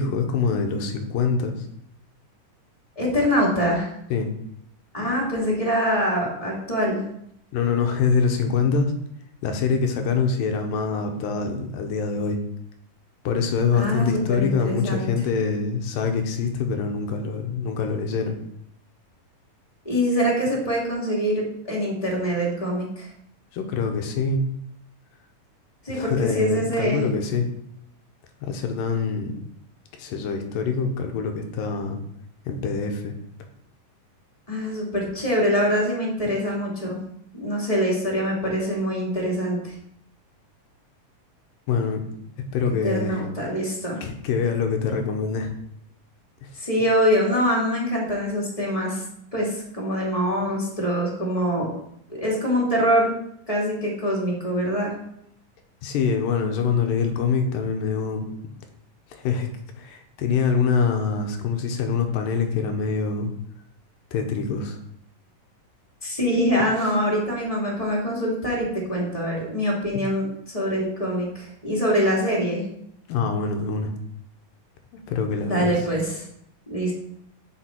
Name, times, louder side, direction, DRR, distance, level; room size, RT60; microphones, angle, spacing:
voice 1, 0.0-1.7 4.1-4.3 7.5-8.9 9.4-12.4 13.2-18.4 23.5-24.5 25.9-27.5 28.4-29.3 29.9-32.0 32.5-33.1 41.7-42.0 42.5-43.2 44.0-45.5 46.4-46.5 55.8-58.3 59.1-59.5 59.8-63.3 64.1-64.8 73.1-73.9 74.9-75.7, left 5 dB, 85° left, 5 dB, 2.7 m, -24 dB
voice 2, 3.0-3.9 4.9-7.1 13.7-15.1 19.8-23.1 25.8-27.0 34.5-37.0 37.3-39.7 42.8-44.0 46.5-49.0 49.3-51.7 52.2-53.1 53.5-54.9 66.0-72.7 75.4-76.2 76.7-76.9, equal, 10° left, -3 dB, 1.9 m, -24 dB
8.6 x 6.0 x 4.5 m, 0.73 s
omnidirectional pair, 3.9 m